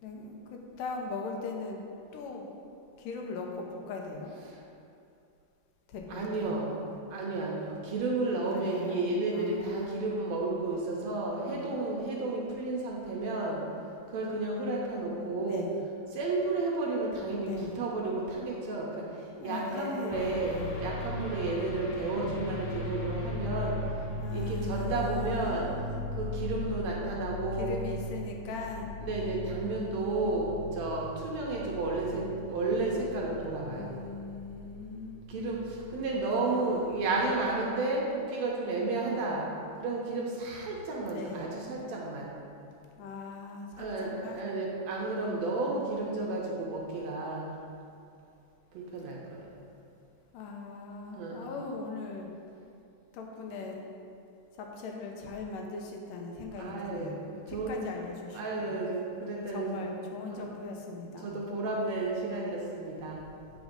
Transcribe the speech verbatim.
그 다음 먹을 때는 또 기름을 넣고 볶아야 돼요? 대표. 아니요. 아니요. 아니요. 기름을 넣으면 이게 얘네들이 다 기름을 머금고 있어서 해동, 해동이 풀린 상태면 그걸 그냥 후라이팬 놓고 네. 센 불에 해버리면 당연히 네. 붙어버리고 타겠죠. 그러니까 약한 불에, 약한 불에 얘네를 데워준다는 기름으로 하면 이렇게 젓다 보면 그 기름도 나타나고 기름이 있으니까 네네 당면도 저 투명해지고 원래, 색, 원래 색깔로 돌아가요. 기름 근데 너무 양이 많은데 볶기가 좀 애매하다. 그럼 기름 살짝만 네. 아주 살짝만. 아 살짝만. 네, 네, 안 그러면 너무 기름져가지고 먹기가 불편할 거예요. 아, 응. 아우 오늘 덕분에 잡채를 잘 만들 수 있다는 생각이 들어요. 팁까지 알려주시고 아유, 정말 좋은 정보였습니다. 저도 보람된 시간이었습니다.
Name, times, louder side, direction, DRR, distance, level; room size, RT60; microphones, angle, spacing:
voice 1, 0.0-1.8 2.1-2.4 3.0-4.4 5.9-6.5 8.5-10.0 15.4-15.8 17.3-17.8 19.4-20.8 24.2-26.0 27.6-28.9 29.5-30.6 33.7-35.2 36.1-37.3 41.1-41.5 43.0-44.4 45.1-45.8 50.3-52.3 53.1-53.8 54.5-58.8 59.2-61.4, left 4 dB, 90° left, 1 dB, 2.5 m, -40 dB
voice 2, 6.1-13.6 14.1-15.7 16.1-19.1 19.4-23.8 24.3-25.7 26.1-27.7 29.0-34.0 35.3-39.5 39.8-42.3 43.8-47.6 48.7-49.5 51.1-51.5 56.6-57.8 58.3-59.7 60.3-60.5 61.2-63.2, right 2 dB, 70° right, -3 dB, 1.9 m, -32 dB
sound 1, 20.1-36.3 36.7-37.6, left 1 dB, 70° left, 1.7 m, -39 dB
8.2 x 5.3 x 5.2 m, 2.6 s
omnidirectional pair, 3.7 m